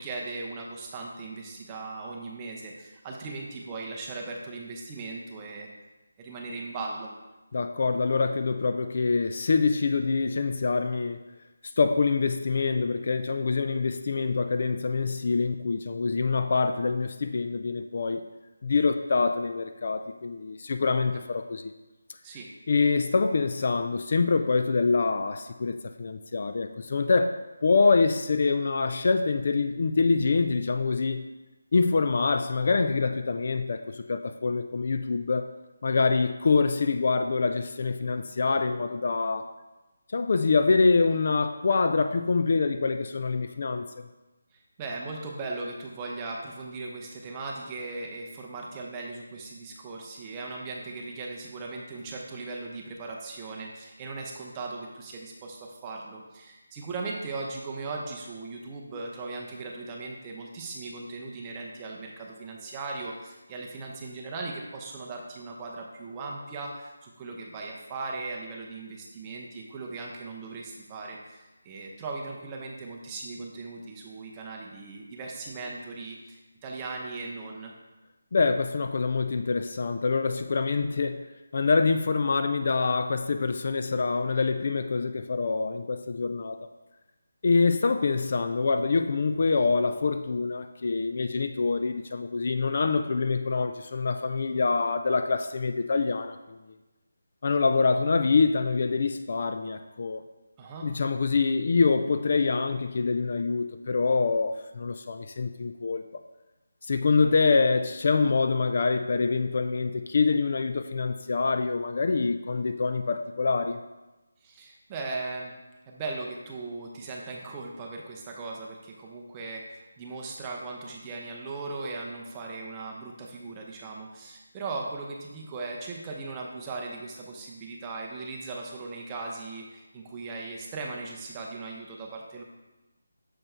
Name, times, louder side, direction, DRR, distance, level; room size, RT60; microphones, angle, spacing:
voice 1, 0.0-5.7 6.2-7.1 22.2-22.5 44.8-77.7 100.6-100.9 114.4-115.5 115.9-132.4, right 3 dB, 15° right, -1 dB, 0.7 m, -38 dB
voice 2, 7.5-11.2 11.8-18.2 18.6-21.7 22.7-31.2 31.7-35.5 35.8-39.5 40.1-43.9 78.3-81.3 81.5-86.6 87.4-96.6 97.4-100.2 100.8-106.0 106.8-113.8, left 4 dB, 45° left, 8 dB, 0.3 m, -25 dB
6.6 x 4.3 x 4.4 m, 1.1 s
figure-of-eight pair, 170°, 0 cm